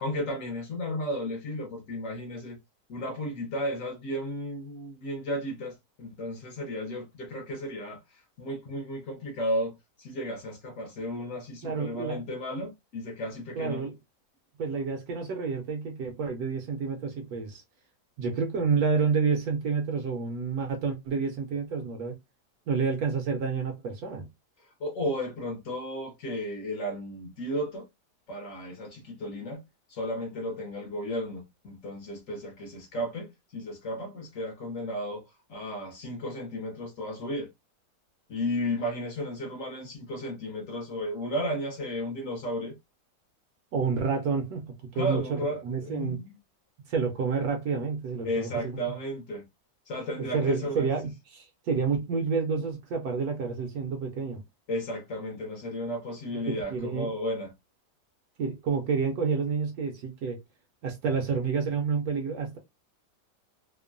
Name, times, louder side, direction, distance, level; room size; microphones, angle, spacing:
voice 1, 0.0-2.6 2.9-13.8 24.6-27.9 28.3-29.6 29.9-37.5 38.3-42.8 44.9-46.4 48.2-49.4 49.9-50.9 54.7-57.5, equal, 60° left, 0.9 m, -34 dB
voice 2, 11.6-12.2 13.6-13.9 14.6-17.6 18.2-22.2 22.7-24.3 43.7-46.2 46.9-49.0 50.3-54.4 56.5-57.1 58.4-60.4 60.8-62.6, right 5 dB, 70° right, 0.9 m, -29 dB
2.9 x 2.1 x 2.4 m
omnidirectional pair, 1.9 m